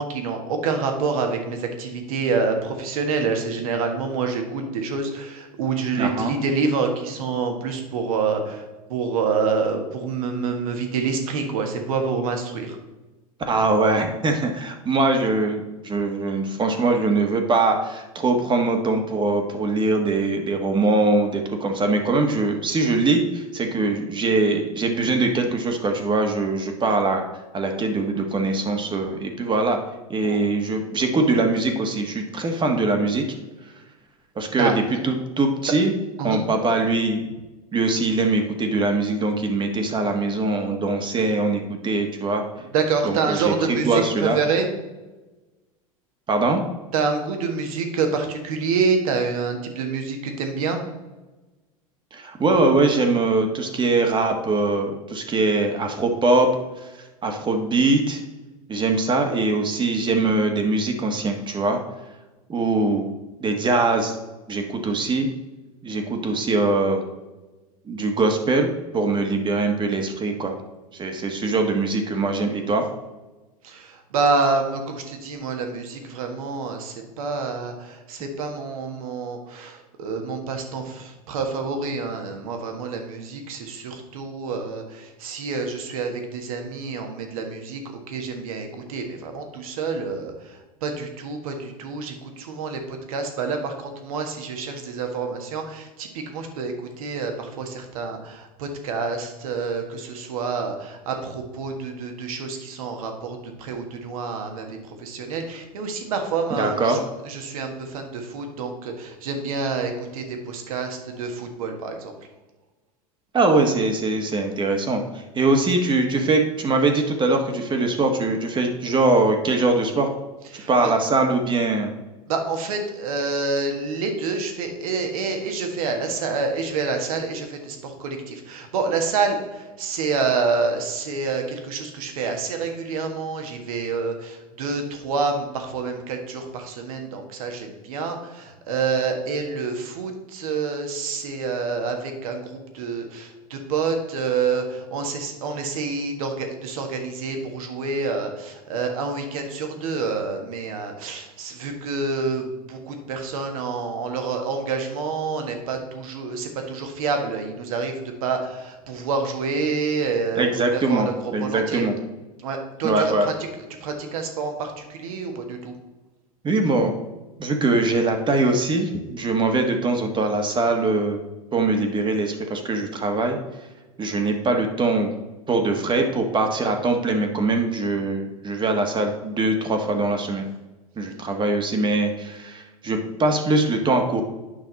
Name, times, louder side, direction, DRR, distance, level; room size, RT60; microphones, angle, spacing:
voice 1, 0.0-8.6 8.9-12.8 30.2-30.4 34.6-34.7 36.2-36.5 42.7-44.7 46.9-50.8 73.6-112.1 120.5-120.7 122.3-161.1 161.4-161.9 162.4-163.3 163.8-165.7, right 4 dB, 70° right, 5 dB, 1.6 m, -27 dB
voice 2, 5.9-6.3 13.5-27.2 27.5-29.8 30.1-33.2 34.3-35.9 36.2-37.3 37.7-42.4 43.0-44.4 46.3-46.6 52.1-56.5 56.8-56.9 57.2-58.2 58.7-61.8 62.5-63.1 63.4-64.1 64.5-65.3 65.8-67.1 67.9-70.6 70.9-72.8 106.5-107.0 113.3-120.1 120.5-121.9 160.4-161.9 162.8-163.3 166.4-167.0 167.4-171.2 171.5-173.4 174.0-175.1 175.5-180.5 181.0-184.2, right 2 dB, 25° right, 4 dB, 1.4 m, -22 dB
8.8 x 5.8 x 4.0 m, 1.1 s
hypercardioid pair, 90°, 19 cm